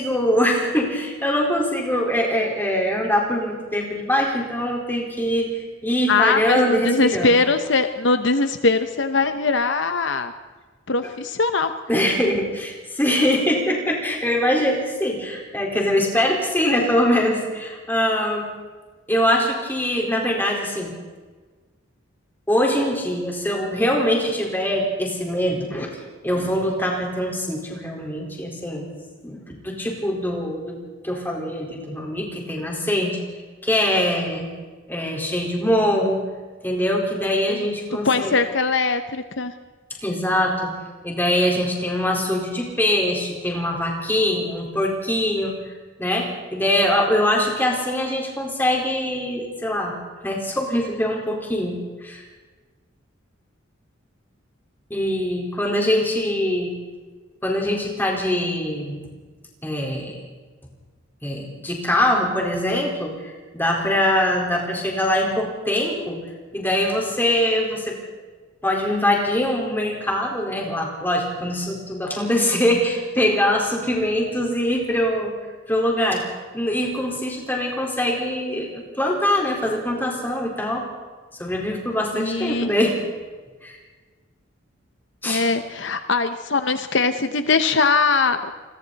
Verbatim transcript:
Eu não consigo é, é, é, andar por muito tempo de bike, então eu tenho que ir ah, parando. No desespero, você, no desespero você vai virar profissional. Sim, eu imagino que sim. É, quer dizer, eu espero que sim, né, pelo menos. Uh, eu acho que, na verdade, assim, hoje em dia, se eu realmente tiver esse medo, eu vou lutar para ter um sítio realmente, assim, do tipo do, do que eu falei ali do meu amigo, que tem nascente, que é, é cheio de morro, entendeu? Que daí a gente consegue... Põe cerca elétrica. Exato. E daí a gente tem um açude de peixe, tem uma vaquinha, um porquinho, né? E daí eu acho que assim a gente consegue, sei lá, né, sobreviver um pouquinho. E quando a gente, quando a gente tá de, é, é, de carro, por exemplo, dá pra, dá pra chegar lá em pouco tempo, e daí você, você pode invadir um mercado, né? Lá, lógico, quando isso tudo acontecer, pegar os suprimentos e ir pro, pro lugar. E com o sítio também consegue plantar, né? Fazer plantação e tal. Sobrevive por bastante e... tempo, né? É, aí só não esquece de deixar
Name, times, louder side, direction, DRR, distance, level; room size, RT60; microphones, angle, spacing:
voice 1, 0.0-5.5 5.8-7.3 11.9-18.4 19.1-20.9 22.5-25.9 26.2-28.9 29.2-30.8 31.0-33.2 33.6-34.5 34.9-36.2 36.6-38.3 40.0-40.7 41.0-45.5 46.0-49.9 50.2-52.2 54.9-56.7 57.4-59.1 59.6-60.1 61.2-66.2 66.5-68.0 68.6-75.3 75.7-76.2 76.5-80.8 81.4-83.0 83.6-83.8 85.2-85.4, left 1 dB, 10° left, -1 dB, 4.3 m, -23 dB
voice 2, 6.1-10.3 10.9-11.7 37.5-39.5 82.1-82.7 85.2-88.5, left 4 dB, 60° left, 9 dB, 0.9 m, -21 dB
29.0 x 21.5 x 4.2 m, 1.4 s
head